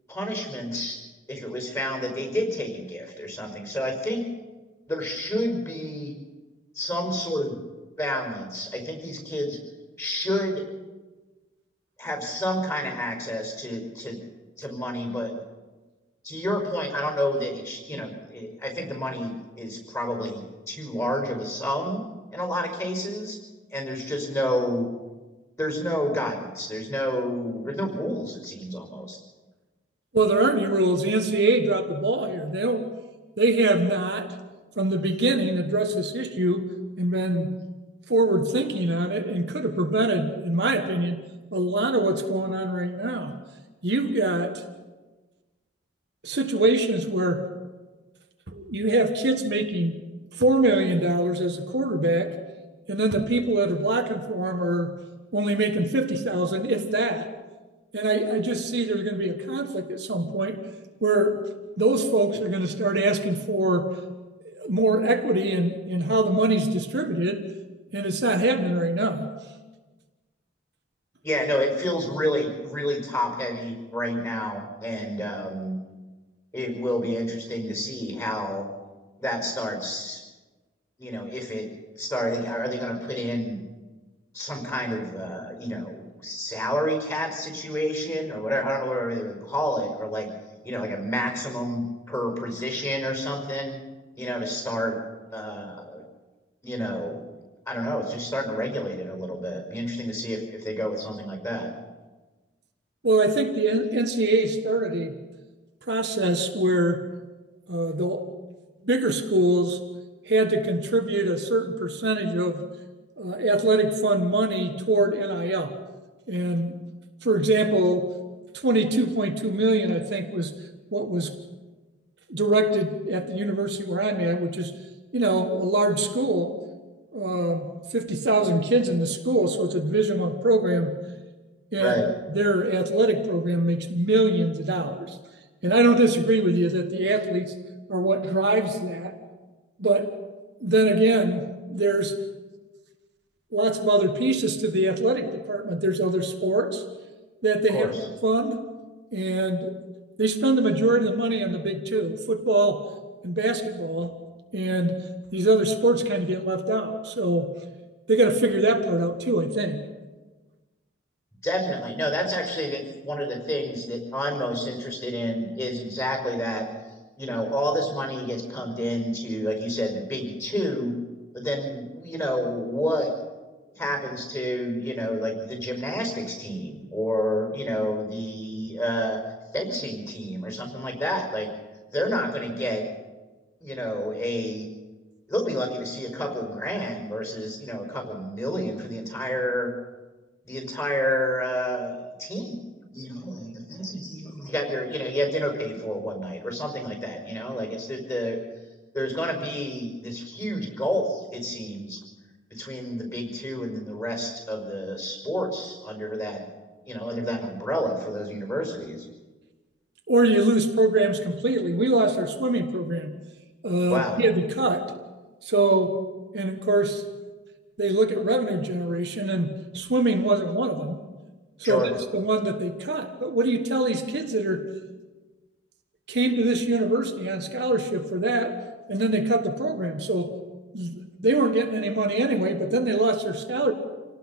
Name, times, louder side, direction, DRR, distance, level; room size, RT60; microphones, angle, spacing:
voice 1, 0.1-1.0 1.3-4.3 4.9-6.1 6.7-7.6 8.0-9.6 10.0-10.7 12.0-14.2 14.6-15.4 16.2-22.1 22.3-23.4 23.7-24.9 25.6-29.2 71.2-75.8 76.5-78.7 79.2-80.2 81.0-81.7 82.0-83.6 84.3-90.3 90.6-93.8 94.2-95.0 95.3-96.0 96.6-97.2 97.7-101.7 131.8-132.1 147.7-148.0 161.4-166.7 167.2-171.0 171.3-173.1 173.8-179.2 179.5-181.5 181.9-182.9 183.6-184.7 185.3-189.7 190.4-191.9 192.2-192.6 192.9-198.4 198.9-202.0 202.5-206.5 206.9-209.1 213.9-214.2 221.6-221.9, equal, 15° left, 3 dB, 5.2 m, -29 dB
voice 2, 30.1-32.9 33.4-34.3 34.8-36.7 37.0-37.5 38.1-41.2 41.5-43.3 43.8-44.6 46.2-47.4 48.5-50.0 50.4-52.3 52.9-54.9 55.3-57.3 57.9-60.6 61.0-61.4 61.8-63.9 64.4-67.4 67.9-69.3 103.0-105.2 105.9-107.0 107.7-108.3 108.8-109.8 110.2-112.6 113.2-115.7 116.3-116.8 117.2-118.1 118.6-120.5 120.9-121.3 122.3-124.7 125.1-126.6 127.1-127.7 127.9-130.9 131.7-132.0 132.3-135.2 135.6-137.5 137.9-139.1 139.8-140.1 140.6-141.4 141.7-142.2 143.5-146.8 147.4-147.9 148.2-148.6 149.1-149.8 150.2-152.8 153.2-154.2 154.5-155.0 155.3-157.5 158.1-159.8 210.1-213.1 213.6-214.9 215.4-216.0 216.3-217.0 217.8-221.0 221.6-221.8 222.1-224.6 226.1-228.6 228.9-230.3 230.7-233.7, right 2 dB, 60° right, 5 dB, 1.5 m, -23 dB
27.5 x 18.5 x 5.8 m, 1.2 s
head